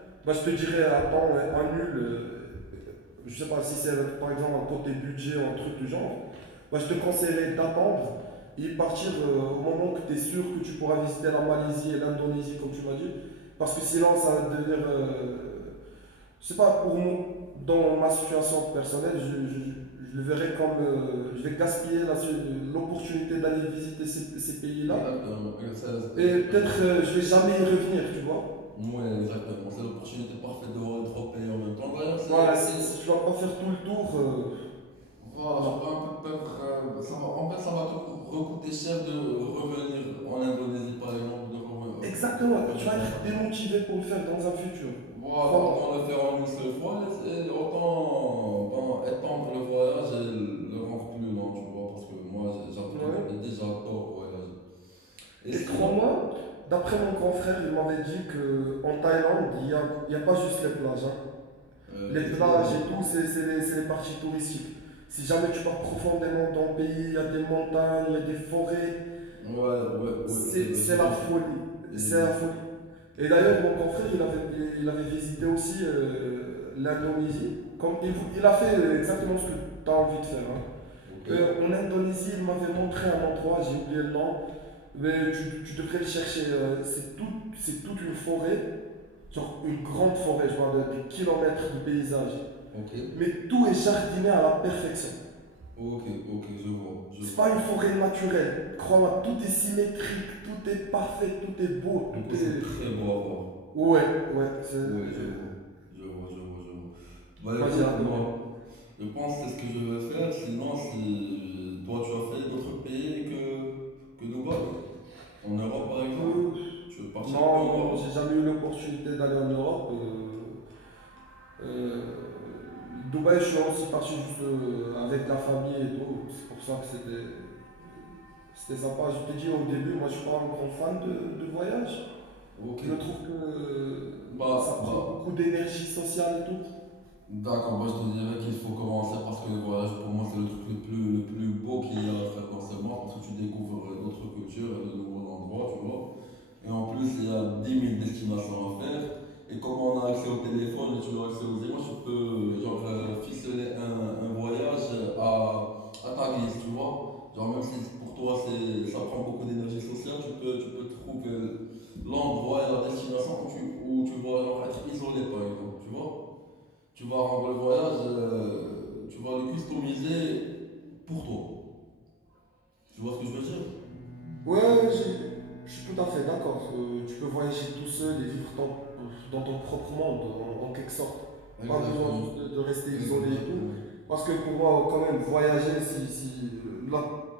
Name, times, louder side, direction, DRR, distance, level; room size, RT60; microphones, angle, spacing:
voice 1, 0.2-2.9 3.2-8.1 8.6-13.3 13.6-15.7 16.0-16.1 16.4-25.1 26.2-28.5 32.3-34.7 35.6-35.7 42.0-45.1 45.5-45.8 52.9-53.3 55.5-56.2 56.7-61.2 62.1-69.4 70.5-72.6 73.2-80.7 81.0-84.6 84.9-88.7 89.3-92.4 93.1-95.2 97.2-102.6 103.7-105.5 107.6-108.2 115.1-115.3 116.2-116.8 117.2-132.3 132.8-134.4 135.3-136.7 142.0-142.1 153.0-153.1 174.5-175.3 175.7-181.2 181.7-183.8 184.1-187.0, right 3 dB, 65° right, -1 dB, 0.4 m, -27 dB
voice 2, 24.9-26.7 28.8-32.8 35.2-43.3 45.1-54.5 54.9-55.9 61.9-62.7 69.4-71.3 71.9-72.3 78.1-78.2 81.1-81.4 92.7-93.1 95.8-97.4 102.1-103.4 104.8-105.4 105.9-108.2 108.7-113.7 114.2-114.7 115.4-116.4 117.0-118.0 132.5-133.0 134.3-135.0 137.3-146.3 146.6-149.1 149.5-155.7 156.0-157.0 157.3-166.1 167.0-170.4 170.7-171.4 172.9-173.7 181.6-182.3 182.9-183.8, equal, 50° right, -3 dB, 0.9 m, -32 dB
Bowed string instrument, 173.7-180.4, right 1 dB, 55° left, 0.6 m, -46 dB
3.9 x 3.1 x 3.1 m, 1.5 s
head